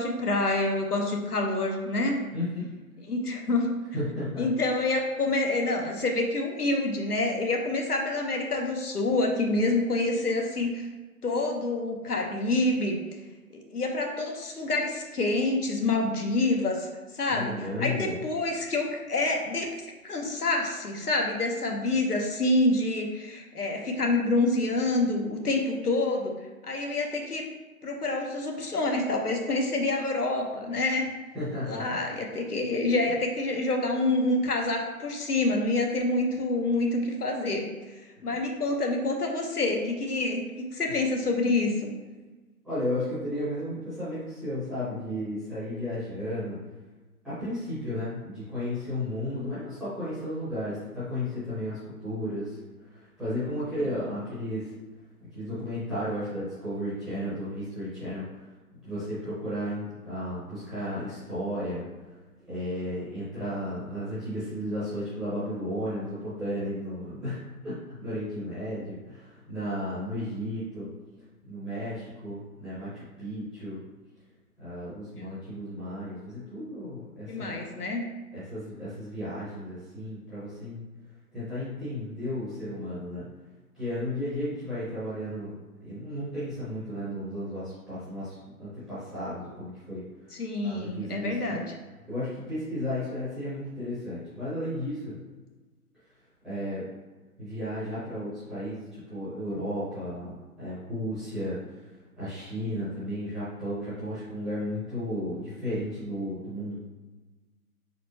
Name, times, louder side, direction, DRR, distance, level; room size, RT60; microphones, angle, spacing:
voice 1, 0.0-2.2 3.1-3.8 4.4-10.8 11.2-13.0 13.5-16.9 17.1-19.8 20.0-26.4 26.7-27.5 27.8-31.1 31.7-37.7 38.2-41.9 54.1-54.2 75.2-75.3 77.3-78.0 90.3-91.6, left 2 dB, 85° left, 1 dB, 1.0 m, -27 dB
voice 2, 2.3-2.7 3.9-4.5 17.3-18.2 31.3-32.0 38.2-38.3 42.6-46.6 47.2-54.7 55.3-58.5 58.8-62.1 62.5-70.9 71.5-73.8 74.6-77.6 78.3-80.8 81.3-83.3 83.7-85.6 85.8-90.1 90.6-91.6 92.1-95.2 96.4-96.9 97.4-101.9 102.2-106.9, left 1 dB, ahead, -16 dB, 0.7 m, -34 dB
4.5 x 4.2 x 2.7 m, 1.2 s
figure-of-eight pair, 140°, 45 cm